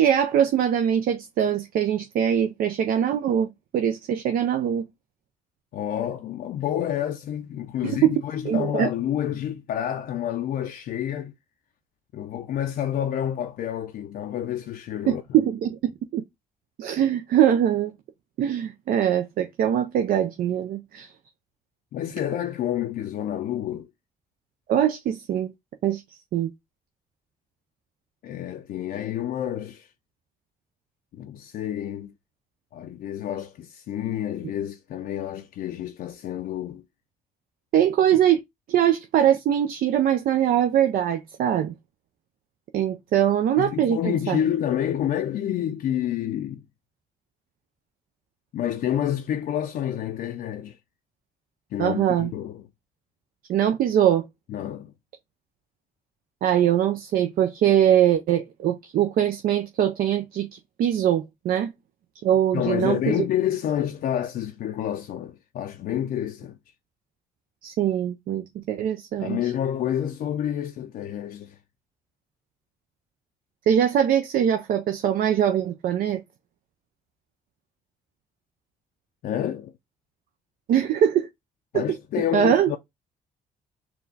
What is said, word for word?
que é aproximadamente a distância que a gente tem aí para chegar na Lua. Por isso que você chega na Lua. Ó, uma boa essa, hein? Inclusive, hoje está uma lua de prata, uma lua cheia. Eu vou começar a dobrar um papel aqui, então, para ver se eu chego lá. É, essa aqui é uma pegadinha, né? Mas será que o homem pisou na Lua? Eu acho que sim, acho que sim. É, tem aí umas. Não sei, hein? Às vezes eu acho que sim, às vezes também eu acho que a gente está sendo. Tem coisa aí que eu acho que parece mentira, mas na real é verdade, sabe? Então não dá pra gente pensar. Mentira também, como é que, que. Mas tem umas especulações na internet. Que não Aham. pisou. Que não pisou. Não. Aí eu não sei, porque o, que- o conhecimento que eu tenho é de que pisou, né? Que o Não, de mas é não bem pisou. interessante, tá? Essas especulações. Acho bem interessante. Sim, muito A interessante. mesma coisa sobre extraterrestre. Você já sabia que você já foi a pessoa mais jovem do planeta? É? Faz tempo, Hã? então.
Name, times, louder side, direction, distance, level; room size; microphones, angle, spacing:
voice 1, 0.0-4.8 7.8-8.2 8.5-8.9 15.1-16.2 16.8-17.9 18.4-21.1 24.7-25.5 25.8-26.0 26.3-26.5 37.7-38.4 38.7-41.7 42.7-44.4 51.8-52.3 53.5-54.2 56.4-61.7 62.2-63.2 67.6-69.4 73.7-76.2 80.7-81.3 81.7-81.8 82.2-82.7, right 10 dB, 70° right, 0.5 m, -22 dB
voice 2, 5.7-11.3 12.1-15.2 21.9-23.9 28.2-29.9 31.1-32.1 32.7-36.8 43.6-46.6 48.5-50.8 51.7-52.7 54.5-54.9 62.5-66.6 69.2-71.6 79.2-79.7 81.7-82.8, left 10 dB, 70° left, 0.5 m, -28 dB
4.3 x 2.2 x 3.9 m
supercardioid pair, 60°, 16 cm